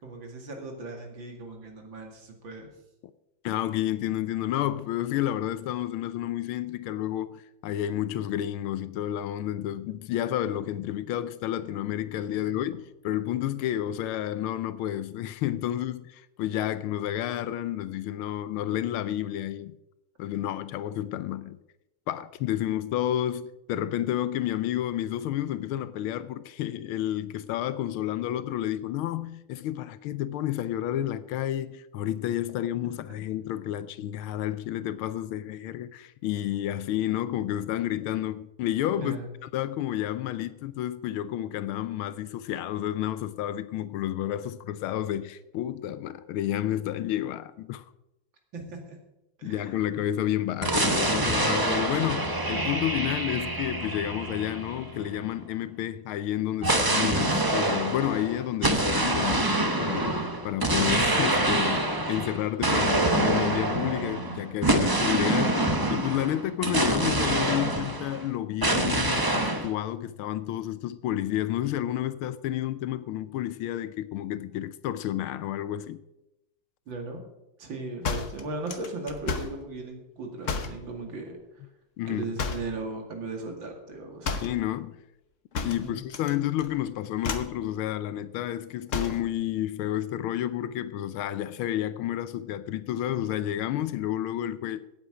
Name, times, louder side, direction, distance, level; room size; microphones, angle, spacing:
voice 1, 0.0-2.7 12.3-12.6 33.1-33.2 39.0-39.3 48.5-49.0 49.4-49.7 76.9-77.2 77.6-81.4 82.1-84.3 85.6-86.0, right 3 dB, 60° right, 2.9 m, -37 dB
voice 2, 3.4-19.7 20.2-21.6 22.1-47.8 49.4-65.6 65.9-76.0 82.0-82.3 84.4-85.0 85.6-94.8, left 12 dB, 80° left, 1.5 m, -30 dB
sound 1, 50.6-55.3 56.6-68.3 68.6-69.7, right 1 dB, 30° right, 0.4 m, -26 dB
sound 2, 78.0-79.6 80.4-80.8 82.4-82.8 84.2-84.6 85.5-86.3 86.6-86.9 87.2-87.6 88.9-89.3, left 4 dB, 45° left, 1.1 m, -32 dB
16.5 x 8.7 x 5.0 m
omnidirectional pair, 2.4 m